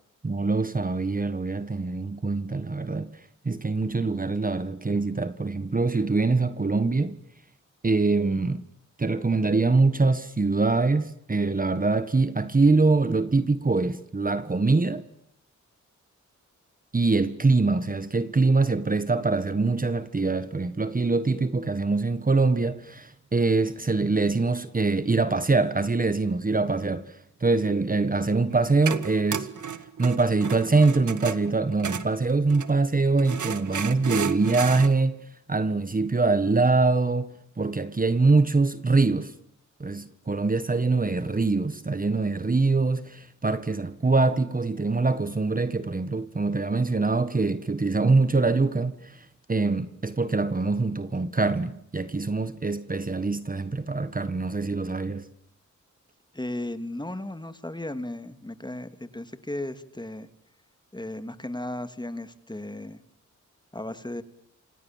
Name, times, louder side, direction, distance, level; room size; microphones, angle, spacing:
voice 1, 0.2-7.2 7.8-8.6 9.0-15.0 16.9-29.5 30.0-35.2 35.5-39.3 39.8-55.3, right 3 dB, 30° right, 1.5 m, -24 dB
sound 1, 28.5-32.8 33.2-34.9, right 7 dB, 75° right, 1.8 m, -33 dB
voice 2, 56.3-60.3 60.9-63.0 63.7-64.2, left 1 dB, 15° left, 2.3 m, -35 dB
30.0 x 27.0 x 7.4 m
cardioid pair, 80°, 30 cm